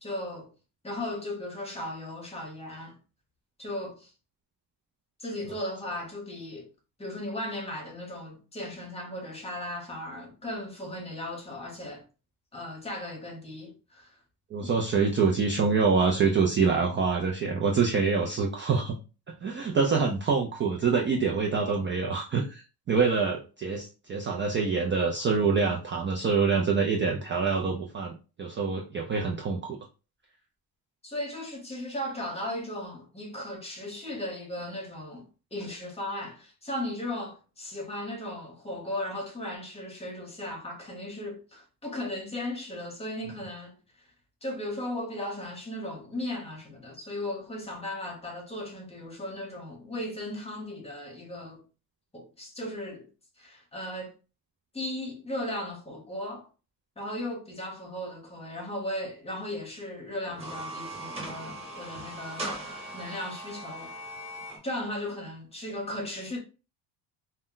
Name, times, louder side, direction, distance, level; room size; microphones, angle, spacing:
voice 1, 0.0-0.5 0.8-3.0 3.6-4.1 5.2-6.7 7.0-12.0 12.5-14.2 14.6-14.8 31.0-44.1 44.4-51.6 52.1-53.1 53.4-54.1 54.7-56.5 57.0-62.6 62.9-63.9 64.6-66.4, left 1 dB, 15° left, 0.8 m, -36 dB
voice 2, 14.5-19.0 19.4-29.8, right 5 dB, 30° right, 0.3 m, -26 dB
sound 1, 60.2-64.6, right 1 dB, 15° right, 1.1 m, -39 dB
2.1 x 2.1 x 3.7 m
cardioid pair, 120°, 43 cm